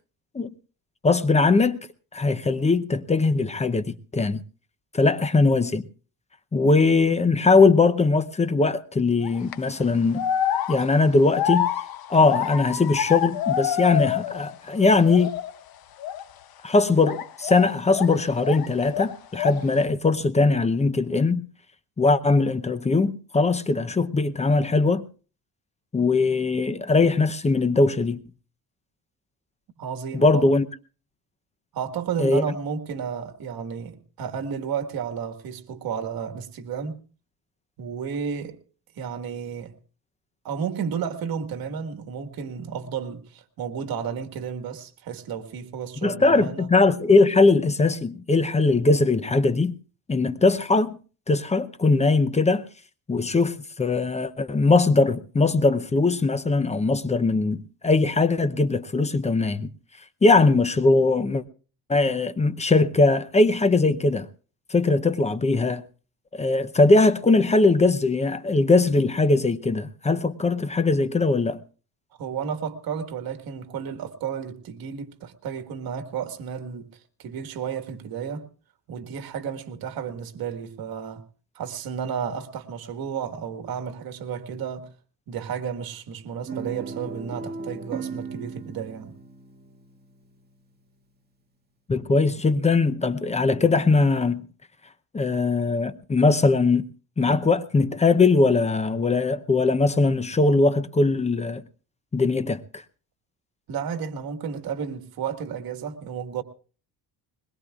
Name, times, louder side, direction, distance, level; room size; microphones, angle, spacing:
voice 1, 1.0-1.8 2.1-4.4 4.9-5.8 6.5-10.3 10.7-11.7 12.1-15.3 16.6-21.4 22.0-25.0 25.9-28.2 30.1-30.7 32.2-32.4 46.0-49.7 50.1-51.0 51.3-52.7 53.1-59.7 60.2-61.4 61.9-64.3 64.7-65.8 66.3-71.6 91.9-94.5 95.1-96.9 97.2-101.6 102.1-102.8, left 3 dB, 20° left, 0.7 m, -20 dB
sound 1, 9.2-9.5 10.1-14.5 14.8-15.6 16.0-16.2 17.0-18.7 18.9-19.7, left 9 dB, 70° left, 1.1 m, -27 dB
voice 2, 29.8-30.5 31.7-37.0 37.8-38.6 39.0-39.8 40.4-46.7 72.2-78.5 78.9-81.2 81.6-85.0 85.3-89.2 103.7-106.4, right 7 dB, 65° right, 1.7 m, -32 dB
Guitar, 86.5-90.8, right 4 dB, 25° right, 1.9 m, -37 dB
21.5 x 21.0 x 2.4 m
cardioid pair, 130°, 37 cm